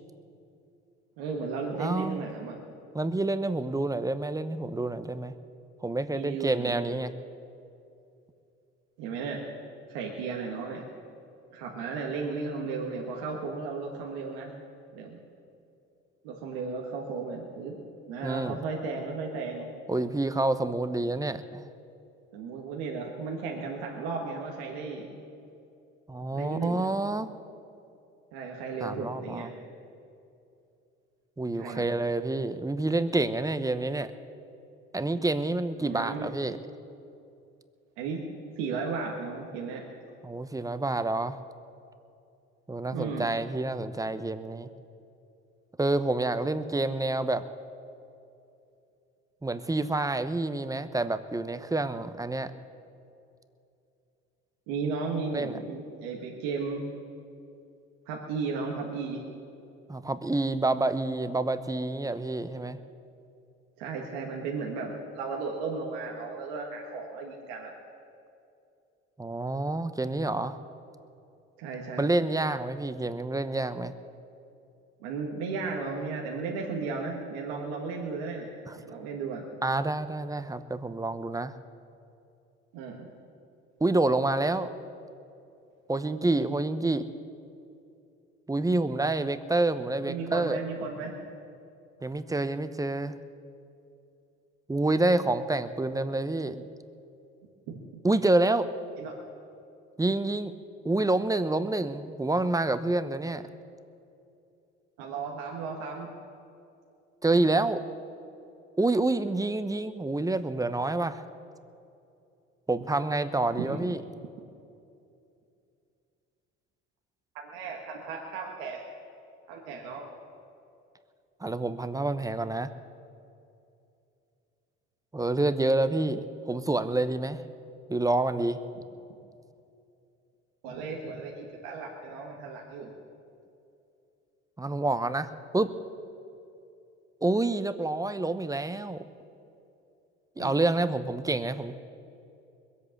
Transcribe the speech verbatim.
เออเหมือนเราเล่เอ้านเล่นตั้งแต่สมัยงั้นพี่เล่นให้ผมดูหน่อยได้ไหมเล่นให้ผมดูหน่อยได้ไหมผมไม่เคยมีอยู่เล่นเกมแนวนี้ไงเห็นไหมเนี่ยใส่เกียร์เนี่ยน้องเนี่ยขับมาแล้วเนี่ยเร่งเร่งความเร็วเนี่ยพอเข้าโค้งเราลดความเร็วนะเดี๋ยวลดความเร็วแล้วเข้าโค้งเนี่ยปึ๊บนะอืมค่อยๆแซงค่อยๆแซงโอ้ยพี่เข้าสมูทดีนะเนี่ยสมมติว่านี่เหรอมันแข่งกันสามรอบไงว่าใครได้อ๋ได้ที่หนึ่งออ่ะใช่ใครเร็วสามสุรอบอ๋อดอย่างเงี้ยอุ้ยโอเคใช่ครับเลยพี่วิพี่เล่นเก่งนะเนี่ยเกมนี้เนี่ยอันนี้เกมนี้มันกี่บาทเหรอพี่อันนี้สี่ร้อยบาทเนาะเกมเนี้ยโอ้สี่ร้อยบาทเหรอเออน่าอืมสนใจพี่น่าสนใจเกมนี้เออผมอยากเล่นเกมแนวแบบเหมือนฟรีไฟพี่มีไหมแต่แบบอยู่ในเครื่องอันเนี้ยมีน้องมีเหมือนเล่นอ่ะไอ้เป็นเกมพับอีน้องพับอีพับอีบาบาอีบาบาจีเนี่ยพี่ใช่ไหมใช่ใช่มันเป็นเหมือนแบบเรากระโดดร่มลงมาน้องแล้วก็หาของแล้วยิงกันอ่ะอ๋อเกมนี้เหรอใช่ใช่มันเล่นยากไหมพี่เกมนี้มันเล่นยากไหม มันไม่ยากหรอกไม่ยากแต่มันเล่นได้คนเดียวนะเนี่ยลองลองเล่นดูก็ได้เนี่ยเนี่ยลองเล่นดูอ่ะอ่าได้ได้ได้ครับเดี๋ยวผมลองดูนะอืมอุ้ยโดดลงมาแล้วโฮชิงกิโฮชิงกิอุ้ยพี่ผมได้เวกเตอร์ผมได้เวกเตอร์มีคนไหมมีคนไหมยังไม่เจอยังไม่เจออุ้ยได้ของแต่งปืนเต็มเลยพี่อุ้ยเจอแล้วพี่น้องยิงยิงอุ้ยล้มหนึ่งล้มหนึ่งผมว่ามันมากับเพื่อนตัวเนี้ยเอารอซ้ำรอซ้เจออีกแล้วอุ้ยอุ้ยยิงยิงอุ้ยเลือดผมเหลือน้อยว่ะผมทำไงต่อดีวะพี่ำคันแรกคันพัดข้ามแขนข้ามแขนน้องอ่ะแล้วผมพันผ้าพันแผลก่อนนะเออเลือดเยอะแล้วพี่ผมสวนมันเลยดีไหมหรือล้อมันดี หัวเล่หัวเล่ยิงสตาร์ทหลักเลยน้องมันทันหลังอยู่งั้นผมบอกกันนะปุ๊บอุ้ยเรียบร้อยล้มอีกแล้วเอาเรื่องนะผมผมเก่งนะผม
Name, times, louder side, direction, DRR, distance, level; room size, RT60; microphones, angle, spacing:
voice 1, 1.2-2.6 6.1-7.0 9.0-9.4 9.9-10.8 11.5-14.5 14.9-15.2 16.2-17.7 18.1-19.7 22.3-25.1 26.3-26.8 28.3-29.5 31.5-31.8 35.8-36.3 38.0-38.2 38.5-39.8 42.9-43.3 54.7-56.9 58.1-59.2 63.8-67.7 71.6-72.1 75.0-78.5 78.8-79.5 82.7-83.1 90.1-91.1 97.7-97.8 99.0-99.1 105.0-106.1 113.5-113.8 117.4-118.8 119.5-120.1 130.6-132.9 140.4-140.6, right 4 dB, 85° right, -1 dB, 1.6 m, -35 dB
voice 2, 1.8-2.2 2.9-5.3 5.8-7.1 18.2-18.6 19.9-21.6 26.1-27.3 28.8-29.5 31.4-34.1 34.9-36.6 40.2-41.4 42.7-44.7 45.8-47.4 49.4-52.5 55.3-55.6 59.9-62.8 69.2-70.6 72.0-73.9 78.7-78.8 79.6-81.5 83.8-84.7 85.9-87.1 88.5-90.6 92.0-93.2 94.7-96.7 98.0-98.7 100.0-100.5 100.8-103.4 107.2-107.8 108.8-111.2 112.7-114.0 121.4-122.7 125.1-127.4 127.9-128.6 134.6-135.7 137.2-139.0 140.4-141.8, right 2 dB, 10° right, 12 dB, 0.8 m, -28 dB
21.5 x 8.4 x 7.2 m, 2.6 s
supercardioid pair, 75°, 29 cm